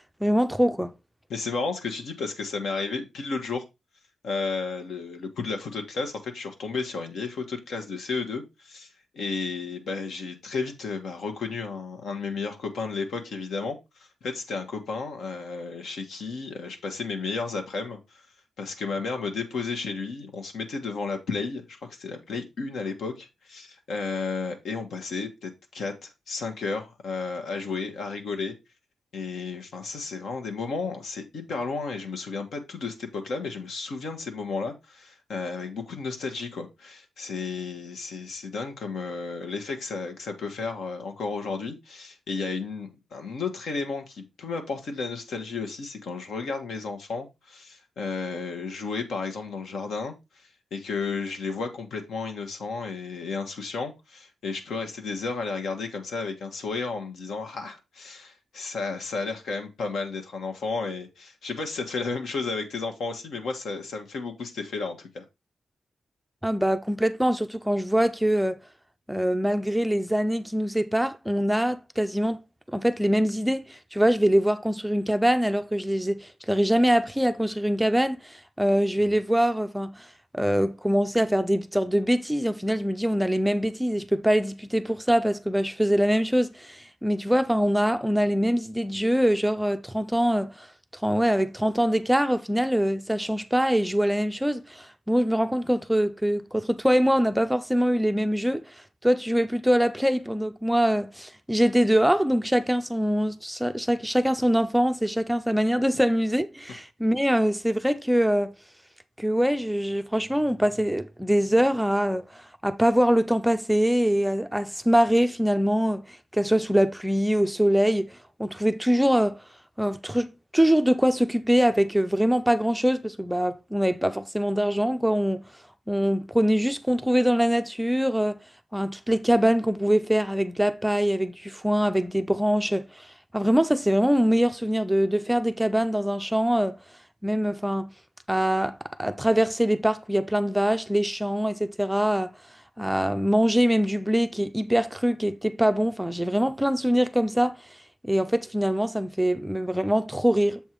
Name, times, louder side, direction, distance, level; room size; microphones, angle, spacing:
voice 1, 0.2-0.9 66.4-68.6 69.1-72.4 72.7-80.1 80.3-90.7 90.9-98.7 99.0-108.5 109.2-119.4 119.8-125.4 125.9-128.4 128.7-133.1 133.3-136.8 137.2-137.9 138.3-142.3 142.8-147.6 148.0-150.6, equal, 5° right, 0.4 m, -23 dB
voice 2, 1.3-3.6 4.2-13.8 14.2-18.2 18.6-28.5 29.1-50.1 50.7-65.2, left 4 dB, 75° left, 1.4 m, -33 dB
7.3 x 3.5 x 4.6 m
wide cardioid pair, 130°, 0 cm